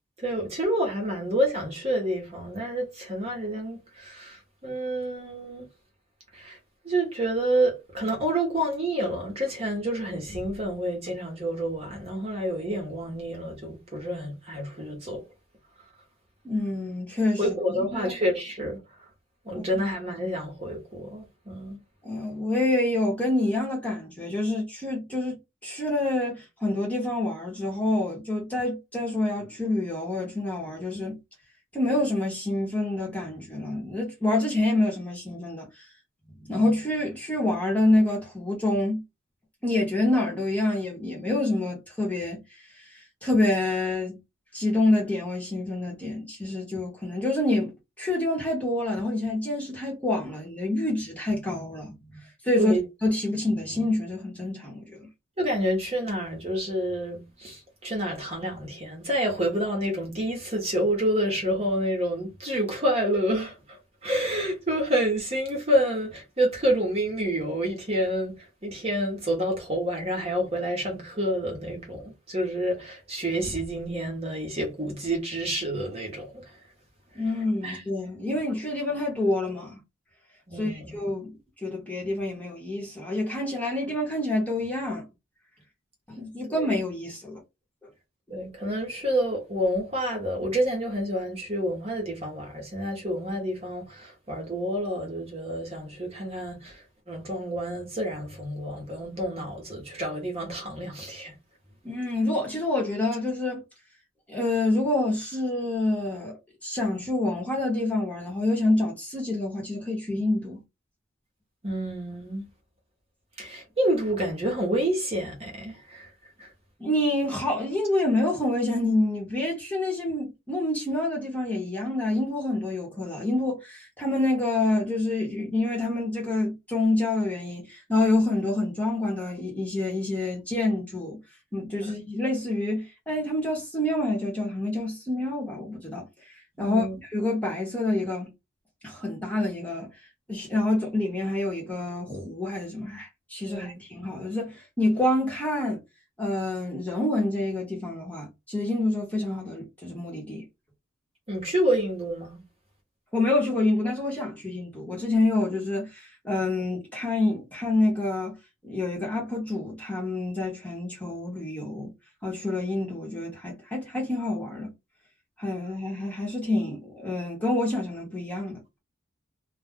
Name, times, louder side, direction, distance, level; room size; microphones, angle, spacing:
voice 1, 0.2-5.7 6.3-6.6 6.8-15.2 17.4-19.1 19.4-21.8 52.5-52.8 55.4-76.6 77.1-77.2 77.6-77.8 80.5-81.0 86.5-86.6 88.3-101.3 111.6-112.4 113.4-116.1 116.4-116.5 131.8-131.9 136.6-136.9 143.5-143.7 151.3-152.4, right 1 dB, 30° right, 0.9 m, -28 dB
voice 2, 16.4-17.4 17.9-18.1 19.5-19.6 22.0-25.4 25.6-31.2 31.7-35.9 36.4-39.0 39.6-44.2 44.5-52.0 52.4-52.7 53.0-55.1 77.1-79.8 80.5-85.1 86.1-87.4 101.8-103.6 104.3-110.6 116.8-131.2 131.5-138.3 138.8-139.9 140.3-145.8 146.2-150.4 153.1-158.4 158.6-161.9 162.2-164.7 165.4-168.6, left 2 dB, 5° left, 0.9 m, -27 dB
2.3 x 2.2 x 3.5 m
head